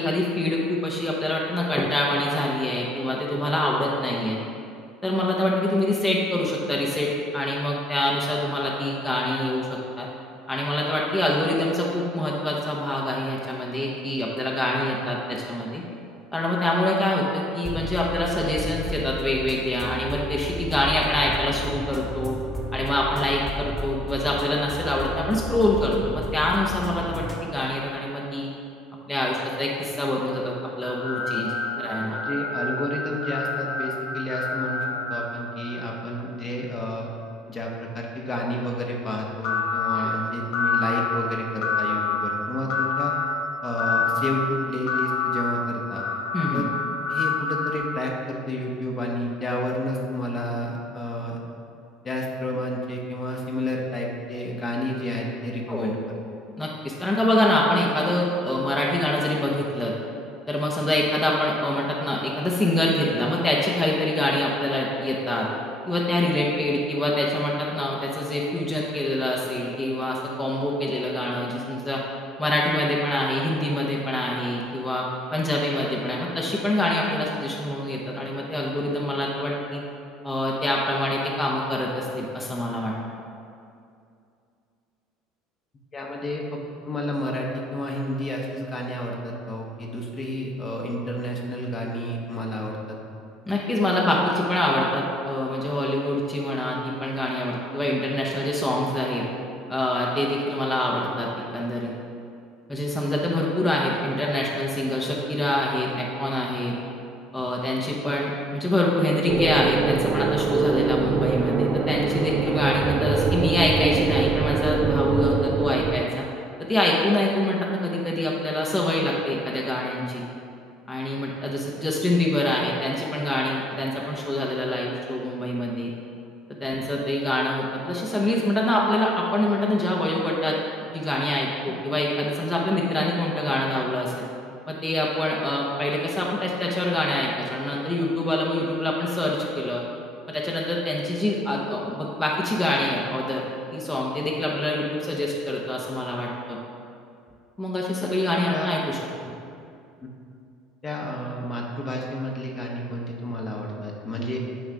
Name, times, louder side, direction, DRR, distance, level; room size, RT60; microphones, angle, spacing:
voice 1, 0.0-4.4 5.0-9.7 10.0-10.1 10.5-15.8 16.3-22.4 22.7-28.5 29.1-31.5 31.8-32.2 46.3-46.6 55.7-55.9 56.6-59.9 60.5-65.5 65.9-72.0 72.4-75.0 75.3-79.8 80.2-82.9 93.5-99.2 99.7-101.9 102.7-106.7 107.3-116.2 116.7-120.3 120.9-125.9 126.6-130.6 130.9-134.3 134.7-139.8 140.3-143.4 143.7-146.6 147.6-149.0 149.2-149.3, left 1 dB, 15° left, -3 dB, 1.1 m, -25 dB
sound 1, 17.6-27.4, equal, 5° right, 1.6 m, -33 dB
sound 2, 30.8-36.2 39.4-40.0 40.5-41.1 41.6-42.2 42.7-43.2 43.8-44.3 44.9-45.4 46.0-47.8, left 5 dB, 70° left, 1.1 m, -27 dB
voice 2, 31.8-37.1 37.5-43.1 43.6-46.0 46.5-46.7 47.1-51.4 52.0-56.0 85.9-86.6 86.9-93.0 148.5-148.7 150.0-150.1 150.8-154.4, left 1 dB, 30° left, -1 dB, 1.2 m, -30 dB
sound 3, 109.3-116.0, right 5 dB, 40° right, 0.4 m, -23 dB
9.1 x 3.1 x 4.8 m, 2.5 s
hypercardioid pair, 80°, 0 cm